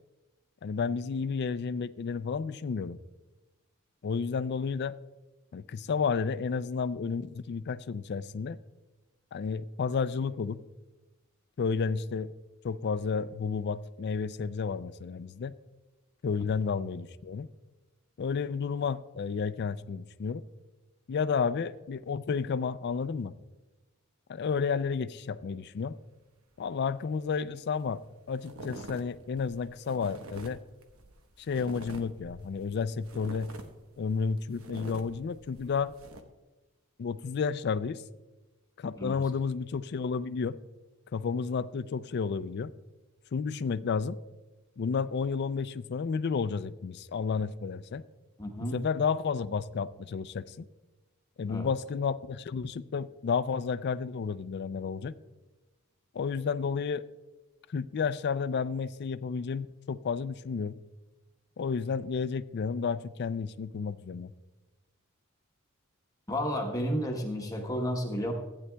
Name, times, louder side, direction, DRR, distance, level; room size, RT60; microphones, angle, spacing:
voice 1, 0.6-3.0 4.0-5.0 5.5-8.6 9.3-10.6 11.6-12.3 12.6-15.5 16.2-17.5 18.2-20.4 21.1-23.3 24.3-25.9 26.6-28.0 28.3-30.6 31.4-33.5 34.0-35.9 37.0-38.0 38.8-40.6 41.1-42.7 43.3-44.2 44.8-48.0 48.6-50.6 51.4-55.1 56.1-57.1 57.7-60.7 61.6-64.3, left 5 dB, 55° left, 13 dB, 0.4 m, -31 dB
sound 1, 27.4-27.5 27.7-28.0 28.4-36.2, right 1 dB, 85° right, 1.0 m, -46 dB
voice 2, 48.4-48.8 51.5-51.7 66.3-68.3, equal, 15° left, 1 dB, 1.0 m, -32 dB
15.0 x 9.5 x 2.2 m, 1.1 s
head